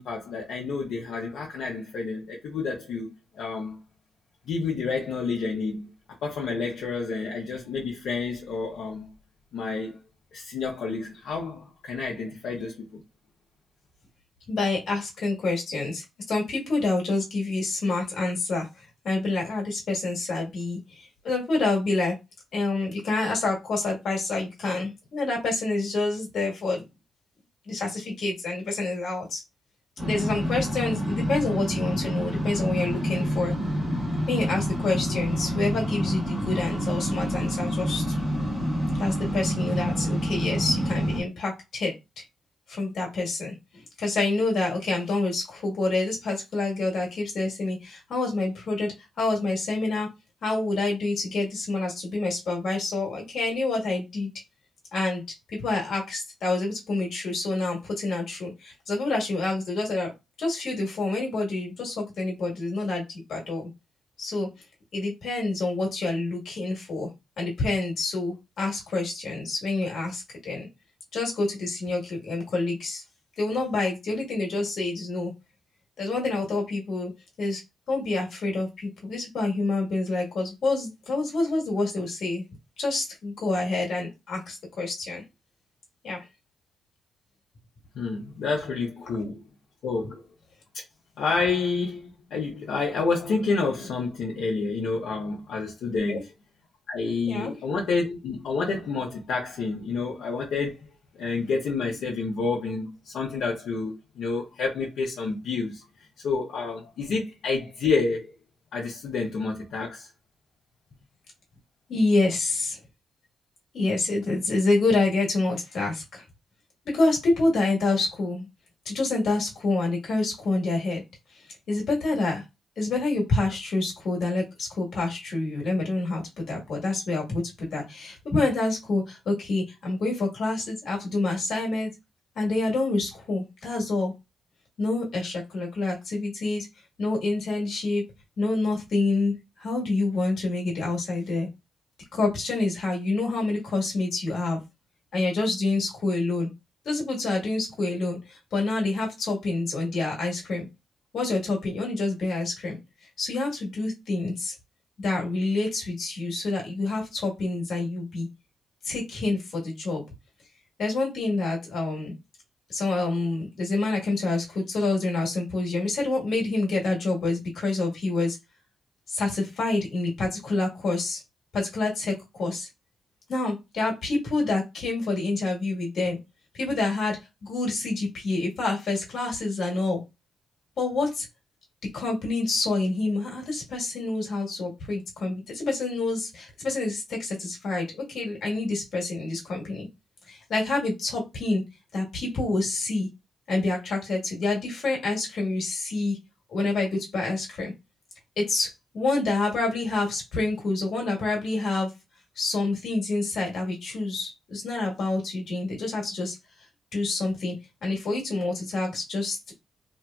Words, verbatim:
part that I know they have. How can I identify them? Like people that will um give me the right knowledge I need. Apart from my lecturers and I just maybe friends or um my senior colleagues. How can I identify those people? By asking questions. Some people that will just give you a smart answer and be like, ah, this person sabi. But some people that will be like, um, you can ask our course advisor, you can. You know, that person is just there for the certificates and the person is out. There's some questions, it depends on what you want to know, it depends on what you're looking for. When you ask the questions, whoever gives you the good answer or smart answer, just that's the person you know that's okay, yes, you can be impacted from that person. Because I know that okay, I'm done with school, but there's this particular girl that keeps asking me, how was my project? How was my seminar? How would I do it to get this man as to be my supervisor? Okay, I knew what I did. And people I asked that was able to put me through. So now I'm putting her through. Some people that she will ask, they just say that just fill the form. Anybody, just talk with anybody. It's not that deep at all. So it depends on what you are looking for and depends. So ask questions. When you ask, then just go to the senior cl- um, colleagues. They will not bite. The only thing they just say is no. There's one thing I'll tell people is don't be afraid of people. These people are human beings like us. What's what's what's, what's the worst they will say? Just go ahead and ask the question. Yeah. Hmm, that's really cool. So I, I I I was thinking of something earlier. You know, um, as a student, Yeah. I I wanted I wanted multitasking. You know, I wanted uh, getting myself involved in something that will you know help me pay some bills. So, um, is it ideal as a student to multitask? Yes. Yes, it is it's a good idea to multitask. Because people that enter school, to just enter school and they carry school on their head, it's better that it's better you pass through school than let school pass through you. Let me I don't know how to put that, but that's where I'll put to put that. People enter school, okay, I'm going for classes, I have to do my assignments, and they are done with school. That's all. No extracurricular activities, no internship, no nothing. How do you want to make it outside there? The corruption is high. You know how many classmates you have, and you're just doing school alone. Those people too are doing school alone, but now they have toppings on their ice cream. What's your topping? You only just buy ice cream. So you have to do things that relates with you so that you have toppings and you be taken for the job. There's one thing that um so um there's a man that came to our school told us during our symposium. He said what made him get that job was because of he was certified in a particular course, particular tech course. Now there are people that came for the interview with them, people that had good C G P A, in fact first classes and all. But what the company saw in him, ah, this person knows how to operate company. This person knows this person is tech satisfied. Okay, I need this person in this company. Like have a topping that people will see and be attracted to. There are different ice cream you see whenever you go to buy ice cream. It's one that probably have sprinkles or one that probably have some things inside that we choose. It's not about you doing. They just have to just do something. And if for you to multitask, just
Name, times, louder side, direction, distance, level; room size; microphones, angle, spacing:
voice 1, 0.0-3.8 4.5-5.9 6.2-9.1 9.5-10.0 10.3-13.0 87.9-89.4 89.8-90.2 90.7-90.8 91.2-96.3 96.9-108.3 108.7-110.1, left 4 dB, 85° left, 0.7 m, -29 dB
voice 2, 14.5-22.2 22.5-26.8 27.7-29.4 30.0-33.5 34.3-38.2 39.0-42.2 42.7-50.1 50.4-54.3 54.9-55.2 55.5-60.1 60.4-63.7 64.2-64.5 64.9-67.1 67.4-70.7 71.1-73.0 73.4-75.3 76.0-77.1 77.4-77.6 77.9-82.4 82.8-85.2 86.0-86.2 89.1-89.2 96.1-96.2 97.3-97.5 107.0-107.1 111.9-112.8 113.7-116.2 116.8-118.5 118.8-121.0 121.7-122.4 122.8-131.9 132.3-134.1 134.8-136.7 137.0-138.0 138.4-141.5 142.1-144.6 145.1-146.5 146.8-150.6 151.1-152.8 153.2-154.5 155.0-158.3 158.8-160.0 160.8-162.1 162.7-168.4 169.1-171.2 171.5-172.7 173.3-176.2 176.5-180.0 180.8-181.3 181.9-189.9 190.3-191.6 191.9-193.1 193.5-196.2 196.5-197.7 198.4-201.9 202.3-206.4 206.9-207.5 207.8-209.5, left 3 dB, 70° left, 1.3 m, -27 dB
sound 1, 30.0-41.2, equal, 10° right, 1.3 m, -28 dB
2.9 x 2.8 x 2.2 m
cardioid pair, 95°, 0 cm